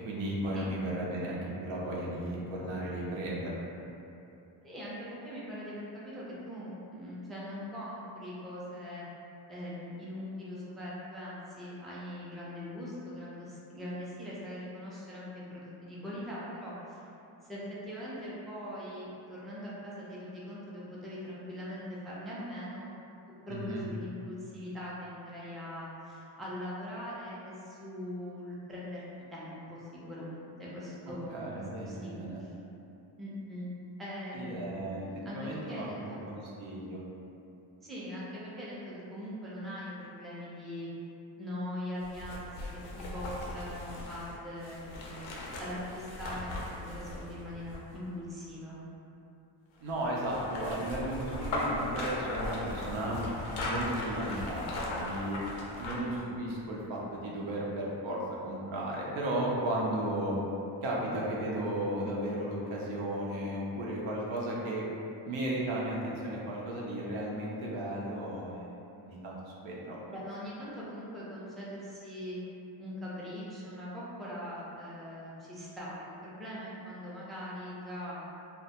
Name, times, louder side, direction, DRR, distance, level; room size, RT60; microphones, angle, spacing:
voice 1, 0.0-3.6 23.5-23.9 31.1-32.4 34.3-37.0 49.8-53.2 53.6-55.4 55.8-60.4 60.8-64.8 65.2-68.7 69.0-70.0, right 1 dB, 80° right, -4 dB, 0.6 m, -35 dB
voice 2, 4.6-9.1 9.5-17.0 17.4-22.9 23.5-29.0 29.3-31.5 31.8-32.5 33.2-33.7 34.0-36.2 37.8-40.9 41.4-42.7 43.0-45.2 45.6-48.8 70.1-72.4 72.8-78.2, left 1 dB, ahead, -8 dB, 0.4 m, -41 dB
sound 1, 42.0-48.2 49.9-56.2 56.5-56.6, left 1 dB, 90° left, 0.5 m, -38 dB
2.1 x 2.1 x 2.7 m, 2.8 s
cardioid pair, 90°, 47 cm